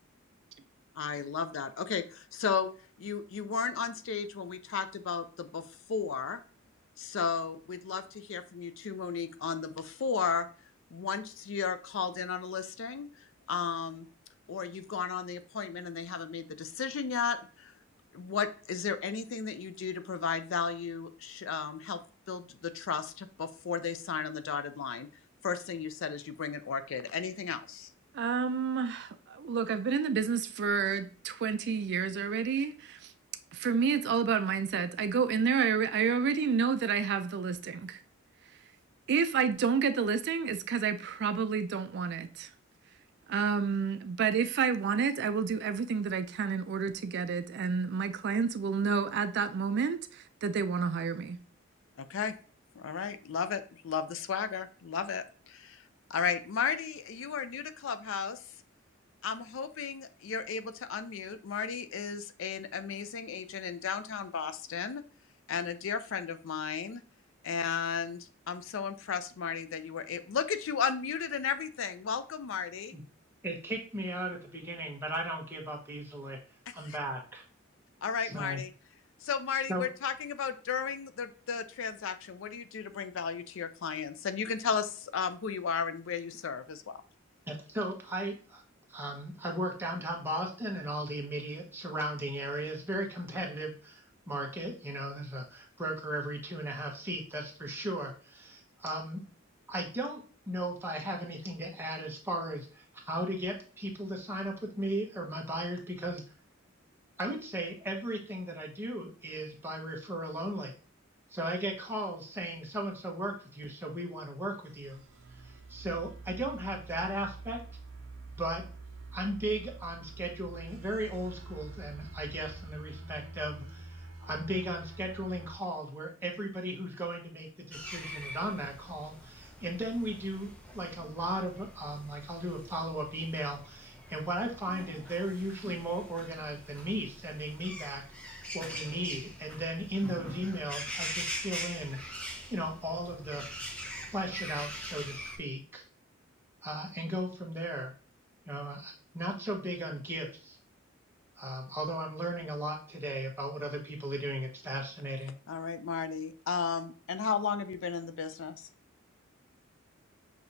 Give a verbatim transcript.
I love that. Okay, so you you weren't on stage when we talked about the before, so we'd love to hear from you too, Monique, on the before. Once you're called in on a listing, um, or you've gone on the appointment and they haven't made the decision yet, what is there anything that you do to provide value, um, help build the trust before they sign on the dotted line? First thing you said is you bring an orchid. Anything else? Um, look, I've been in the business for twenty years already. For me, it's all about mindset. I go in there, I, I already know that I have the listing. If I don't get the listing, it's because I probably don't want it. Um, but if I want it, I will do everything that I can in order to get it. And my clients will know at that moment that they want to hire me. Okay. All right. Love it. Love the swagger. Love it. All right. Marty, you are new to Clubhouse. I'm hoping you're able to unmute. Marty is an amazing agent in downtown Boston and a dear friend of mine. And I'm so impressed, Marty, that you were able. Look at you unmuted and everything. Welcome, Marty. It kicked me out at the beginning, but I don't give up easily. I'm back. All right, Marty. So, Marty, so, we're talking about during the, the transaction, what do you do to bring value to your clients? And you can tell us um, who you are and where you serve as well. So I, um, I work downtown Boston and all the immediate surrounding areas. Very competitive market. You know, there's a broker every two and a half feet, that's for sure. Um, I don't know if I have anything to add as far as how to get people to sign up with me or my buyers, because I would say everything that I do is by referral only. So I get calls saying so-and-so worked with you, so we want to work with you. So I don't have that aspect, but I'm big on scheduling, very old school then, I guess, in the respect of I'm big on scheduling calls where everybody who's going to make the decision is on that call. And then we do like a lot of, um, like I'll do a follow-up email. And what I find is they're usually more organized than me, sending me back what we need. And then in those emails, I just fill in, you know, all of the flesh it out, so to speak, uh, and go from there. You know, not so big on gifts. Um, although I'm learning a lot today about what other people are doing, it's fascinating. All right, Marty. Um, and how long have you been in the business?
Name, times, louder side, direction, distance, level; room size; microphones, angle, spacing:
voice 1, 1.0-2.7 3.0-6.4 7.0-10.5 10.9-13.1 13.5-14.1 14.5-17.7 18.1-22.0 22.3-25.1 25.4-27.9 52.0-52.3 52.8-55.8 56.1-58.4 59.2-65.0 65.5-67.0 67.4-72.9 76.7-77.0 78.0-78.7 79.2-87.0 155.5-158.7, left 6 dB, 70° left, 0.4 m, -34 dB
voice 2, 28.1-33.1 33.5-38.0 39.1-42.5 43.3-51.4, right 6 dB, 55° right, 0.4 m, -30 dB
voice 3, 73.4-76.4 76.7-77.4 78.2-78.6 79.5-79.9 87.5-88.6 88.9-99.2 99.7-100.2 100.5-106.2 107.2-110.7 111.3-115.0 115.7-117.6 118.4-118.6 119.1-143.4 144.1-145.8 146.6-147.9 148.5-150.6 151.4-155.3, right 1 dB, 10° right, 1.0 m, -36 dB
sound 1, 114.6-125.5, right 3 dB, 75° right, 0.8 m, -47 dB
sound 2, 127.7-145.4, equal, 5° left, 0.6 m, -43 dB
6.0 x 2.8 x 2.6 m
head